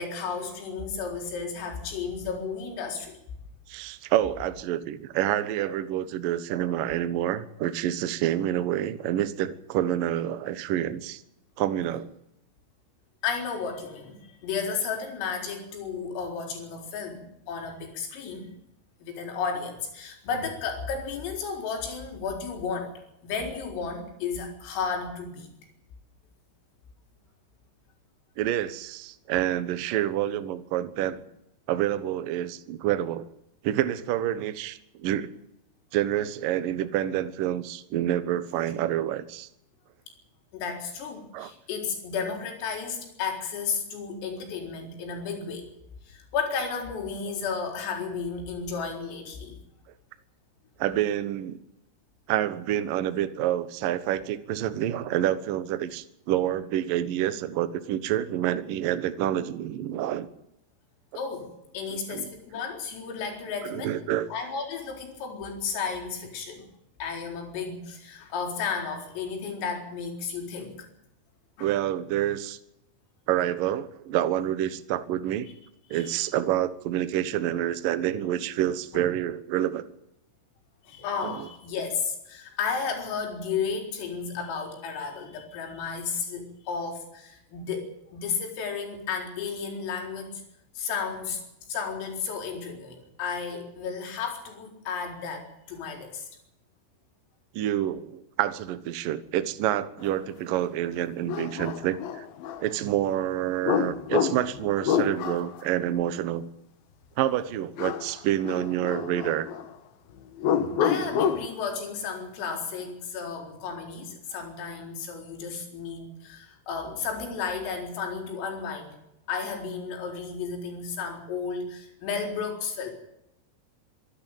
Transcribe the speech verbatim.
like how streaming services have changed the movie industry. Oh, absolutely. I hardly ever go to the cinema anymore, which is a shame in a way. I miss the colonial experience. Communal. I know what you mean. There's a certain magic to uh, watching a film on a big screen with an audience, but the co- convenience of watching what you want when you want is hard to beat. It is. And the sheer volume of content available is incredible. You can discover niche ge- genres and independent films you never find otherwise. That's true. It's democratized access to entertainment in a big way. What kind of movies uh, have you been enjoying lately? I've been I've been on a bit of sci-fi kick recently. I love films that explore big ideas about the future, humanity, and technology. Oh, any specific ones you would like to recommend? I'm always looking for good science fiction. I am a big uh, fan of anything that makes you think. Well, there's Arrival. That one really stuck with me. It's about communication and understanding, which feels very relevant. Ah, yes. I have heard great things about Arrival, the premise of de- deciphering an alien language sounds sounded so intriguing. I will have to add that to my list. You absolutely should. It's not your typical alien invasion flick. It's more, it's much more cerebral and emotional. How about you? What's been on your radar? I have been rewatching some classics, uh, comedies. Sometimes so you just need uh, something light and funny to unwind. I have been uh, revisiting some old Mel Brooks film.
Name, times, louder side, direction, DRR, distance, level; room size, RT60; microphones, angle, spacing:
voice 1, 0.0-3.2 13.2-18.5 19.0-22.9 23.2-25.5 31.0-31.1 40.5-45.7 46.1-49.5 61.2-64.0 64.3-66.7 67.0-70.8 71.6-71.7 75.9-76.2 78.9-79.1 80.8-90.4 90.8-91.4 91.7-96.3 110.8-118.9 119.3-123.0, left 5 dB, 85° left, 3 dB, 6.9 m, -33 dB
voice 2, 3.7-11.2 11.6-12.1 28.4-31.2 31.7-33.3 33.6-35.3 35.9-39.5 41.3-41.5 50.8-51.6 52.3-60.3 61.9-62.3 63.7-64.3 71.6-72.6 73.3-75.5 75.9-79.8 81.2-81.5 97.5-102.3 102.6-106.4 107.2-109.5, right 12 dB, 75° right, 13 dB, 2.0 m, -28 dB
sound 1, 100.6-100.7 101.3-102.7 103.6-105.6 107.8-108.2 108.4-109.7 110.4-111.5, left 8 dB, 65° left, 2.6 m, -28 dB
26.0 x 12.5 x 9.2 m, 0.81 s
omnidirectional pair, 5.8 m